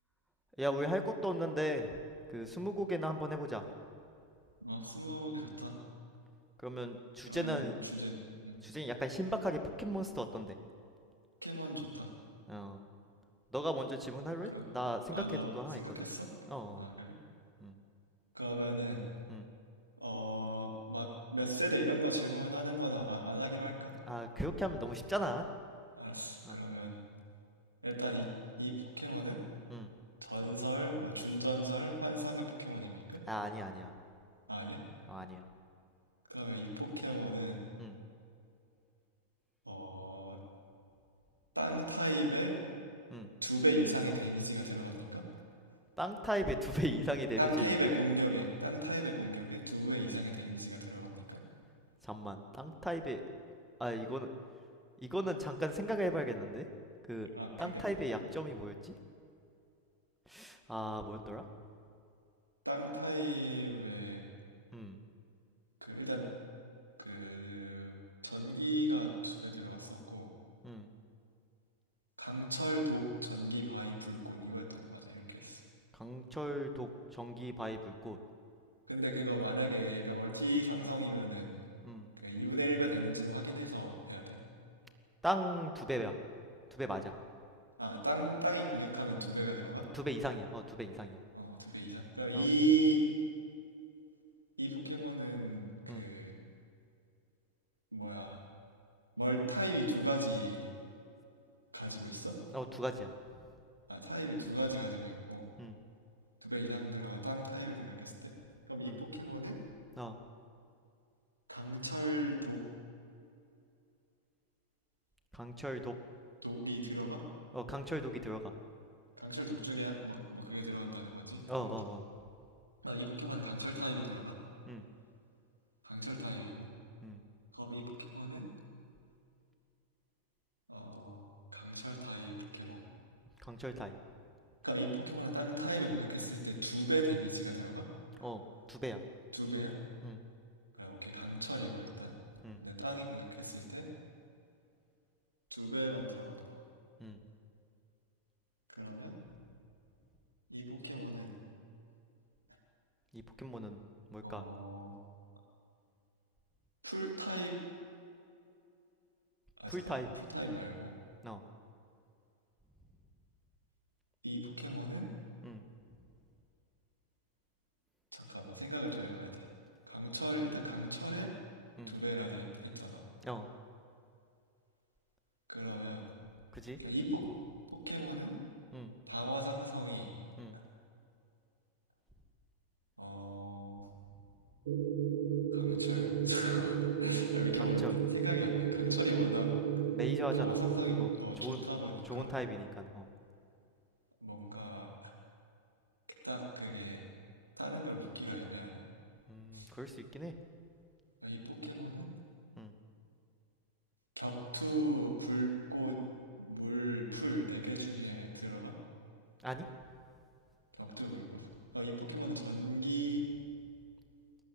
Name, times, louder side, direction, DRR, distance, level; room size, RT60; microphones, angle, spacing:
voice 1, 0.6-1.9 2.3-3.7 6.6-7.8 8.6-10.5 12.5-12.8 13.5-16.1 16.5-16.9 17.6-17.7 19.3-19.5 24.1-25.5 26.4-26.6 29.7-29.9 33.3-33.9 35.1-35.4 37.8-38.0 43.1-43.3 46.0-47.7 52.0-53.2 53.8-54.3 55.0-56.6 57.1-57.3 57.6-58.9 60.3-61.4 64.7-65.0 70.6-70.9 76.0-78.2 81.8-82.1 85.2-86.2 86.7-87.2 89.9-91.2 92.3-92.5 95.9-96.0 102.5-103.1 105.6-105.8 108.8-109.0 110.0-110.2 115.3-115.9 117.5-118.5 121.5-122.0 124.7-124.9 127.0-127.2 133.5-133.9 138.2-138.4 138.7-139.0 140.0-140.2 142.4-142.6 147.0-147.2 153.1-153.8 154.1-154.4 159.7-160.1 161.2-161.4 165.4-165.6 171.8-172.0 173.2-173.5 176.5-176.8 178.7-178.9 180.4-180.6 187.6-187.9 189.9-190.6 191.0-191.1 191.4-191.6 192.0-193.1 199.3-200.3 202.6-202.7 209.4-209.6, equal, ahead, 6 dB, 2.2 m, -38 dB
voice 2, 4.6-5.8 7.3-8.6 11.4-12.1 14.4-14.7 15.1-16.3 16.8-17.1 18.3-19.0 20.0-23.9 26.0-27.0 27.8-28.3 28.6-29.4 30.2-33.2 34.5-34.8 36.3-37.6 39.7-40.4 41.5-42.5 43.4-45.2 47.4-51.4 57.3-57.8 58.2-58.3 62.6-64.2 65.8-66.3 67.0-67.9 68.2-70.3 72.2-75.6 78.9-81.6 82.2-84.4 87.8-89.8 91.3-93.1 94.6-96.3 97.9-98.4 99.2-100.7 101.7-102.3 103.9-105.4 106.4-108.3 108.7-109.6 111.5-112.6 116.4-117.2 119.2-121.7 122.8-124.4 125.8-126.7 127.5-128.5 130.7-131.2 131.5-132.8 134.6-137.8 139.3-139.7 140.8-142.1 142.6-143.9 145.5-146.6 148.8-149.2 150.5-151.4 154.2-154.9 156.8-157.5 159.6-160.9 164.2-165.1 168.1-169.4 169.9-171.3 171.9-173.0 175.5-176.0 176.8-177.2 177.9-178.4 179.1-180.1 183.0-183.8 185.5-189.5 190.3-192.3 194.2-195.1 196.2-197.0 197.6-198.8 199.5-199.7 201.2-202.1 204.2-206.0 206.4-208.7 210.7-211.5 211.7-213.2, right 1 dB, 85° right, 3 dB, 2.8 m, -36 dB
sound 1, 184.7-191.2, right 10 dB, 60° right, 1.3 m, -33 dB
22.0 x 18.5 x 8.9 m, 2.5 s
figure-of-eight pair, 90°, 0 cm